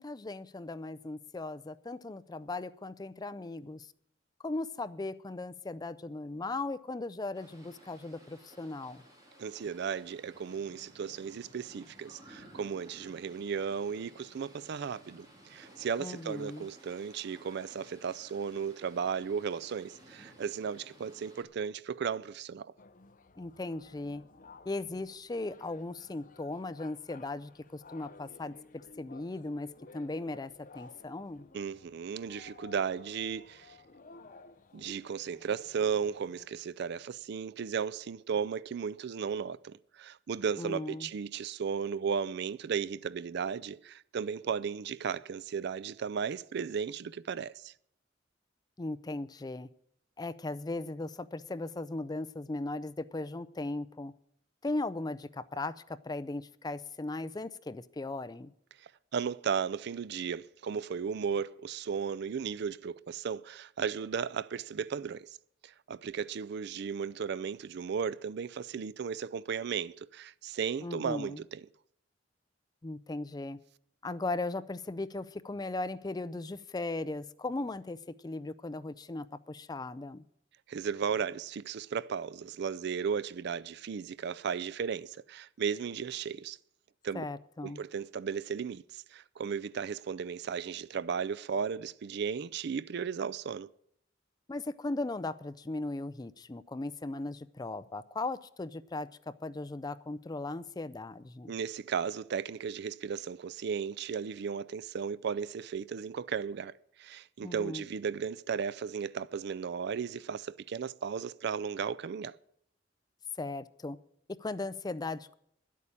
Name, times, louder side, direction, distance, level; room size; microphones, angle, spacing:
voice 1, 0.0-3.9 4.4-9.0 16.0-16.7 23.4-24.2 24.7-28.5 29.0-31.5 40.6-41.1 48.8-49.7 50.2-54.1 54.6-58.5 70.8-71.4 72.8-73.6 74.0-78.0 78.2-80.2 87.1-87.8 94.5-101.5 107.4-107.8 113.4-114.0 114.4-115.3, left 2 dB, 20° left, 0.4 m, -37 dB
sound 1, 7.3-21.4, equal, 20° right, 3.2 m, -56 dB
voice 2, 9.4-22.7 31.5-33.8 34.7-47.7 59.1-65.4 65.6-71.6 80.7-86.6 87.0-87.2 87.6-93.7 101.5-106.7 107.0-112.3, right 6 dB, 60° right, 0.4 m, -35 dB
sound 2, 22.8-36.5, left 4 dB, 45° left, 0.8 m, -55 dB
11.0 x 8.4 x 8.6 m
head